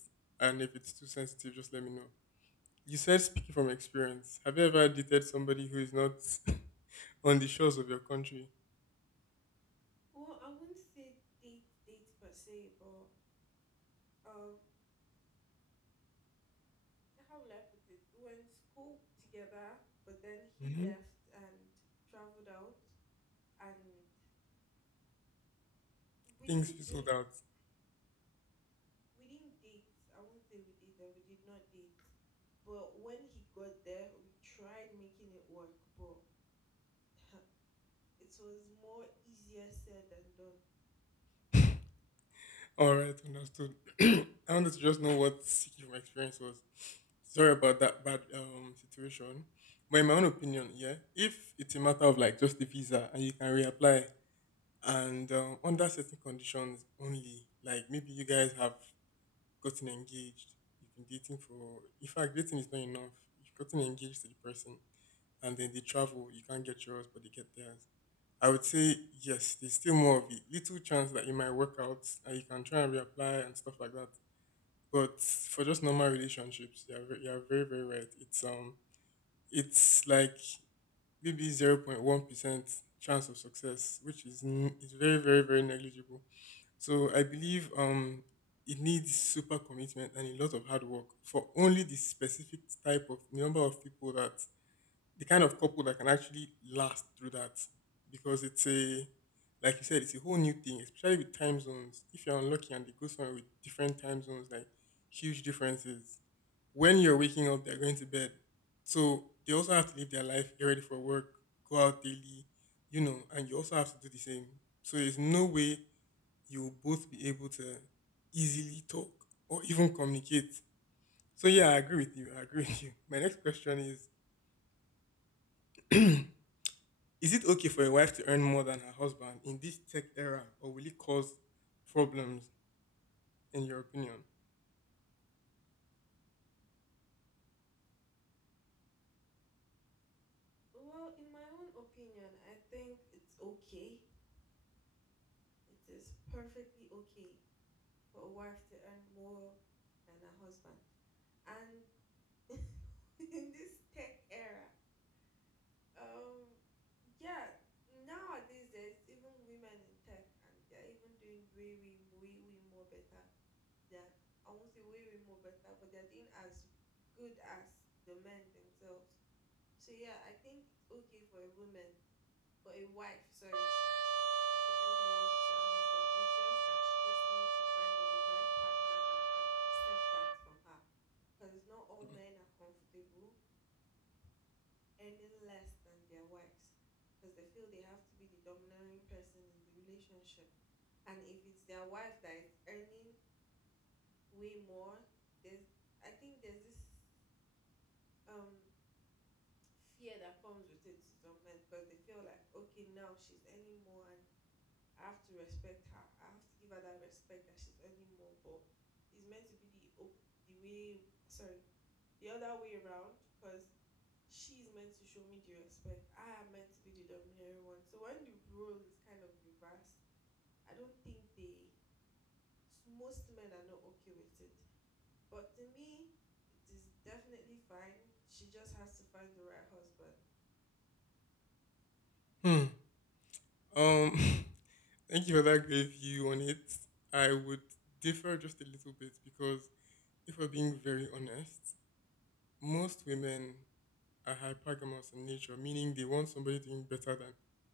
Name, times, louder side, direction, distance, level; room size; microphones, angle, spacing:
voice 1, 1.0-2.1 2.9-6.6 6.9-8.5 20.6-20.9 26.5-26.7 26.9-27.2 41.5-41.8 42.4-46.5 46.8-47.0 47.3-49.4 49.9-51.4 51.7-54.1 54.8-58.7 59.6-60.3 61.1-63.1 63.7-64.2 64.4-64.8 65.4-67.0 67.6-67.8 68.4-69.0 69.2-73.5 73.8-74.1 74.9-78.1 78.3-78.7 79.5-80.6 81.2-82.6 83.0-88.2 88.7-91.0 91.3-92.4 92.8-93.7 94.0-94.3 95.3-97.5 98.2-99.1 99.6-104.6 105.1-106.0 106.8-108.3 108.9-109.2 109.5-111.2 111.7-112.4 112.9-114.5 114.8-115.8 116.5-117.8 118.3-119.1 119.5-120.4 121.4-124.0 125.9-126.2 127.2-131.3 131.9-132.4 133.5-134.2 232.4-232.7 233.7-234.5 235.1-236.6 237.1-237.6 238.0-239.1 239.4-239.6 240.3-241.5 242.6-243.6 244.3-247.3, left 4 dB, 35° left, 0.7 m, -33 dB
voice 2, 10.1-13.1 14.2-14.7 17.2-19.8 20.1-21.7 22.1-22.7 23.6-24.0 26.2-27.1 29.1-29.8 30.1-31.9 32.6-36.2 37.2-37.4 38.3-40.6 140.7-144.0 145.7-147.4 148.1-149.5 150.1-150.8 151.4-151.9 152.5-154.7 155.9-156.6 157.0-157.5 157.9-163.3 163.9-164.1 164.4-166.7 167.1-167.7 168.1-169.0 169.8-170.6 170.9-171.9 172.6-173.7 174.6-179.5 179.7-180.8 181.4-183.3 185.0-186.7 187.2-190.5 191.0-193.2 194.3-195.0 195.4-195.7 196.0-196.9 198.3-198.7 199.8-204.3 205.0-208.6 209.1-211.6 212.2-213.7 214.3-220.0 220.7-221.7 222.7-224.5 225.3-226.0 226.5-230.1, right 2 dB, ahead, 5.6 m, -57 dB
Trumpet, 173.5-180.4, right 6 dB, 85° right, 0.6 m, -35 dB
11.5 x 10.0 x 6.4 m
head